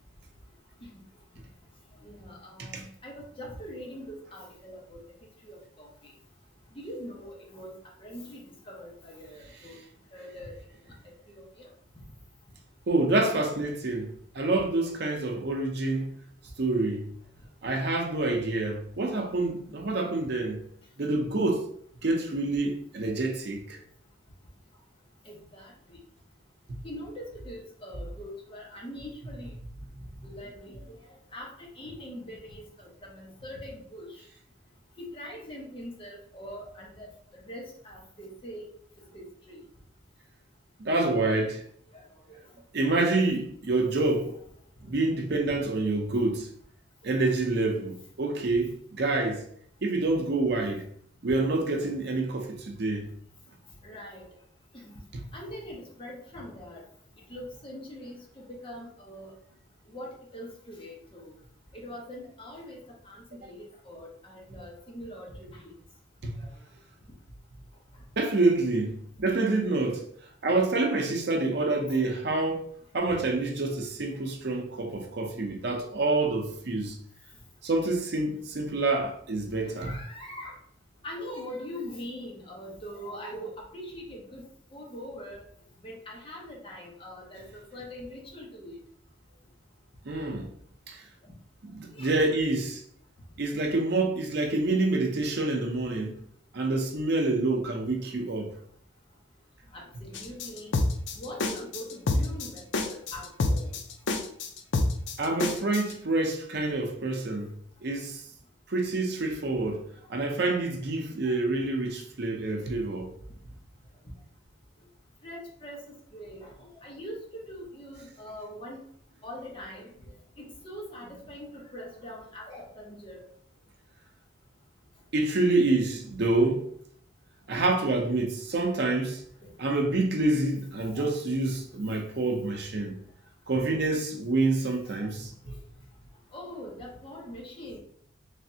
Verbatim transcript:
Yeah, um, I was just reading this article about the history of coffee. Did you know it was apparently discovered by a Rome traveler in uh, Ethiopia? Oh, that's fascinating. I love those kinds of origin story. I have no idea. What happened what happened then? Did the ghost get really energetic? Exactly. He noticed his uh, goods were unusually lively. After eating berries uh, from a certain bush, he tried them himself, or and the rest, as they say, is history. That's wild. Imagine your job being dependent on your goat's energy level. Okay, guys, if you don't go wide, we are not getting any coffee today. Right. And then it spread from there. It took centuries to become uh, what it is today, though. It wasn't always the fancy lace art and uh, singular beans. Definitely, definitely not. I was telling my sister the other day how how much I miss just a simple strong cup of coffee without all the fizz. Something sim- simpler is better. I know what you mean, uh, though I would appreciate a good pour over when I have the time. Uh, there is a certain ritual to it. Mm. There is. It's like a mo- it's like a mini meditation in the morning, and the smell alone can wake you up. Absolutely. What's your go to brewing method at home? I'm a French press kind of person. It's pretty straightforward, and I find it give a really rich fla- uh, flavor. French press is great. I used to, to use uh, one all the time. It's so satisfying to press down after plunger. It really is, though. I have to admit, sometimes I'm a bit lazy and just use my pod machine. Convenience wins sometimes. Oh, the pod machine.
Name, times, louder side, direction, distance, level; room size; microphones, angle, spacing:
voice 1, 2.0-5.0 5.4-6.1 6.7-7.7 8.0-9.8 10.1-10.5 11.3-11.4 25.2-25.7 26.8-29.5 30.2-31.0 31.3-31.5 31.8-34.1 35.0-37.1 37.4-38.7 39.1-39.6 41.9-42.0 42.3-42.4 42.8-42.9 47.1-47.2 53.8-54.2 54.7-54.9 55.3-56.8 57.3-59.3 59.9-61.3 61.7-62.8 63.0-63.2 63.4-65.7 66.4-66.5 71.9-72.0 79.6-80.6 81.0-84.4 84.7-85.4 85.8-88.8 91.2-91.3 91.9-92.1 99.7-100.7 101.1-103.7 111.2-111.3 115.2-115.8 116.1-117.2 117.5-118.8 119.2-120.1 120.4-123.2 130.9-131.1 133.5-133.6 135.0-135.1 136.3-137.8, equal, 30° left, 0.9 m, -42 dB
voice 2, 12.9-14.1 14.3-16.1 16.6-17.1 17.6-20.6 21.0-21.7 22.0-23.8 26.7-26.8 40.8-41.6 42.7-44.3 44.8-46.5 47.0-49.5 49.8-50.9 51.2-53.1 55.1-55.2 66.2-66.4 68.2-70.1 70.4-72.7 72.9-77.0 77.6-80.0 90.0-90.5 90.9-91.0 91.6-92.8 93.4-96.2 96.5-98.5 105.2-107.5 107.8-108.2 108.7-113.1 125.1-126.7 127.5-129.2 129.6-133.0 133.5-135.6, right 2 dB, 55° right, 0.6 m, -27 dB
sound 1, 100.1-105.9, left 2 dB, 70° left, 0.5 m, -28 dB
3.4 x 3.2 x 2.7 m
head